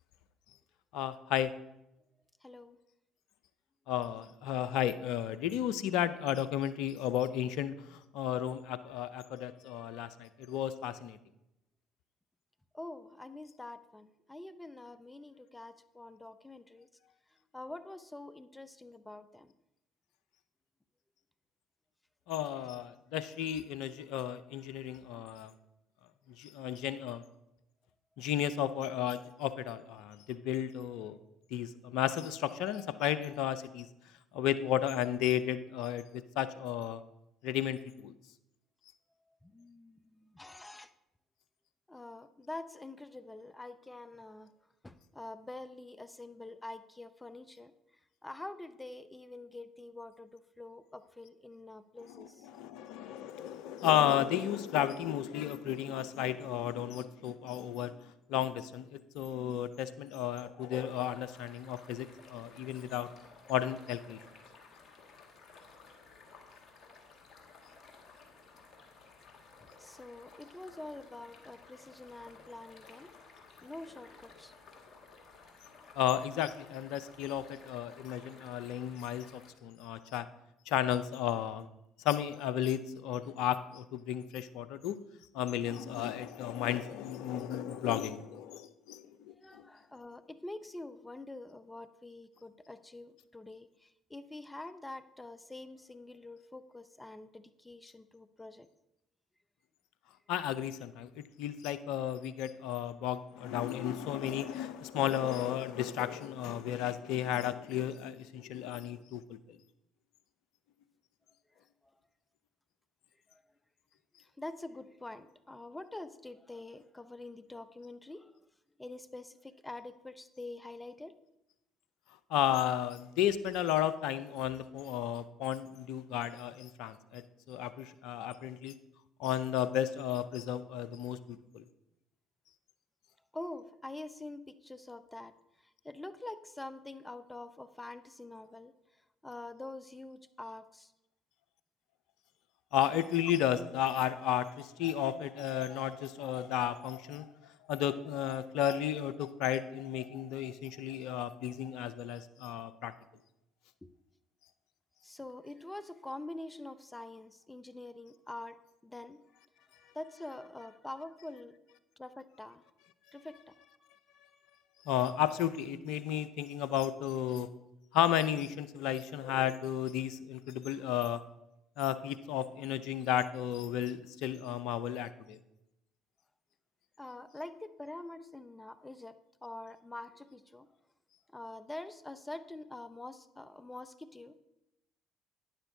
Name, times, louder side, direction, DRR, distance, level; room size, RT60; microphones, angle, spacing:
voice 1, 0.9-1.5 3.9-11.2 22.3-25.5 26.4-27.2 28.2-31.2 31.5-33.9 34.3-37.0 37.4-38.1 52.2-58.0 58.3-63.1 63.5-64.2 76.0-80.3 80.7-81.7 82.0-84.9 85.3-89.6 100.3-109.6 122.3-128.7 129.2-131.6 142.7-147.3 147.7-152.9 164.9-167.5 167.9-171.2 171.8-175.4, left 11 dB, 70° left, 14 dB, 0.5 m, -33 dB
voice 2, 2.4-2.8 12.7-16.9 17.5-19.5 39.4-40.9 41.9-44.5 44.8-47.7 48.2-52.5 53.0-53.2 69.6-74.8 80.0-80.1 89.4-98.7 114.2-118.3 118.8-121.1 133.3-135.3 135.8-138.7 139.2-140.9 153.8-153.9 155.0-159.2 159.8-161.5 162.0-162.6 163.1-163.7 177.0-179.2 179.4-180.7 181.3-184.4, left 2 dB, 15° left, 13 dB, 0.6 m, -46 dB
sound 1, 60.8-79.5, left 4 dB, 50° left, 1.9 m, -56 dB
11.5 x 9.7 x 2.7 m, 0.88 s
hypercardioid pair, 60°, 0 cm